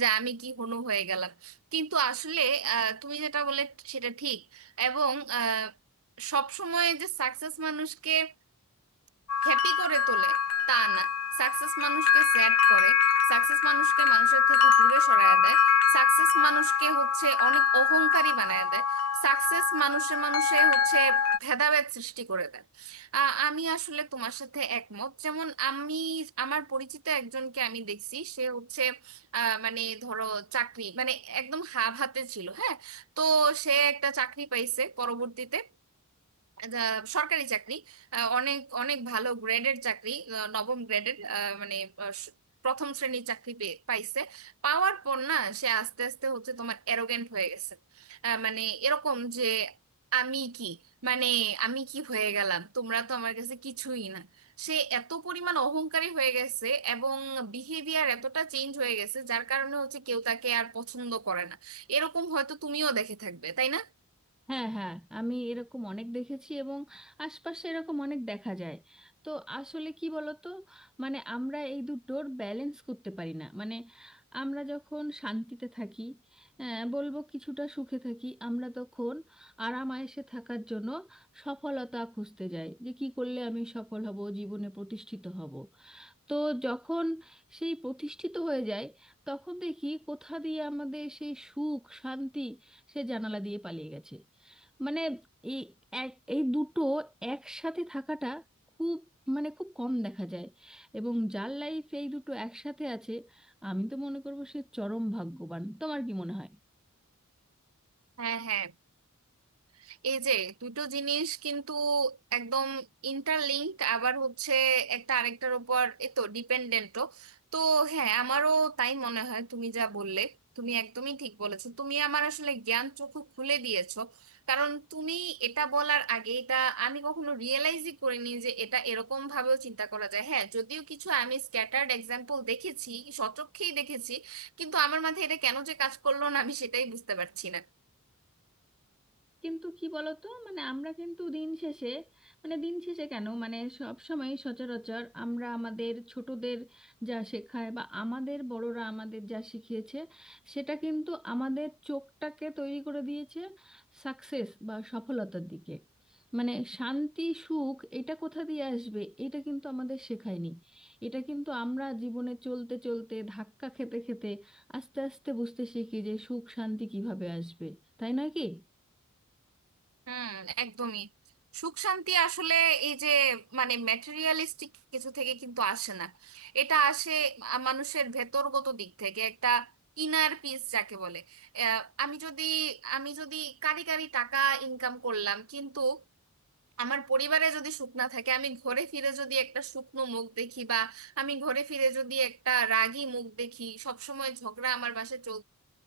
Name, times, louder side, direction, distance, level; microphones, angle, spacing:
voice 1, 0.0-5.7 6.2-8.3 9.4-10.4 10.7-11.1 11.4-13.0 13.3-35.7 36.6-42.3 42.6-47.7 48.0-49.7 50.1-54.3 54.6-63.9 108.2-108.7 109.9-124.1 124.5-137.6 170.1-171.1 171.5-179.7 180.0-186.0 186.8-195.4, right 6 dB, 70° right, 1.6 m, -30 dB
sound 1, 9.3-21.4, left 7 dB, 85° left, 1.5 m, -23 dB
voice 2, 64.5-98.4 98.8-106.6 139.4-168.6, equal, 5° right, 0.9 m, -36 dB
head